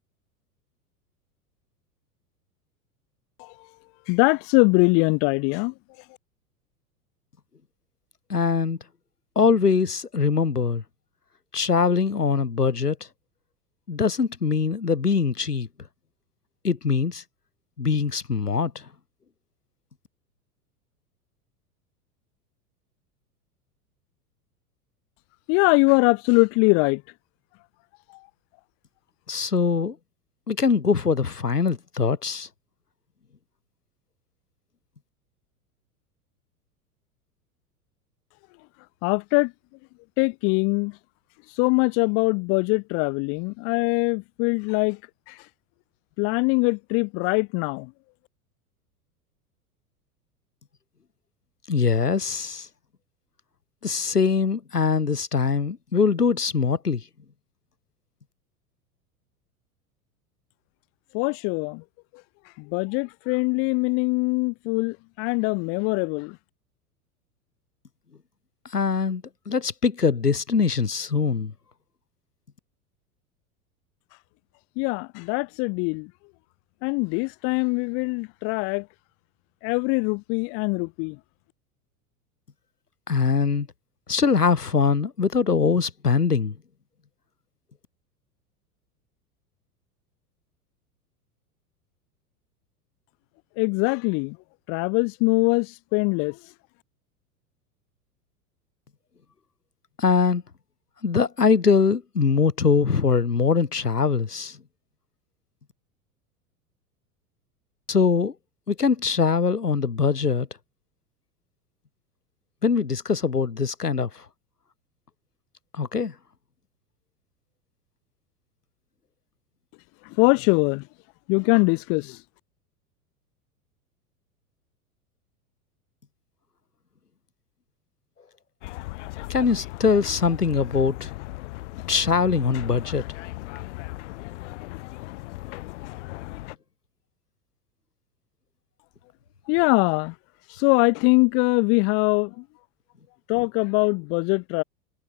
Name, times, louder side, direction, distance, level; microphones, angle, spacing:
voice 1, 4.1-5.7 25.5-27.0 39.0-39.5 40.2-41.0 41.6-45.0 45.3-45.4 46.2-47.9 61.1-61.8 62.6-66.4 74.8-76.1 76.8-78.9 79.6-81.2 93.6-94.4 94.7-96.4 120.0-120.8 121.3-122.2 139.5-140.1 140.5-142.4 143.3-144.6, left 34 dB, 30° left, 0.6 m, -22 dB
voice 2, 8.3-8.8 9.4-10.8 11.5-13.0 13.9-15.7 16.6-17.2 17.8-18.8 29.3-30.0 30.5-32.5 51.7-52.7 53.8-57.0 68.7-71.5 83.1-83.7 84.1-86.5 100.0-100.4 101.0-104.6 107.9-108.3 108.7-110.5 112.6-114.2 115.7-116.1 129.3-131.1 131.9-133.0, left 5 dB, 80° left, 2.3 m, -22 dB
sound 1, 128.6-136.6, left 20 dB, 50° left, 1.8 m, -37 dB
figure-of-eight pair, 90°, 46 cm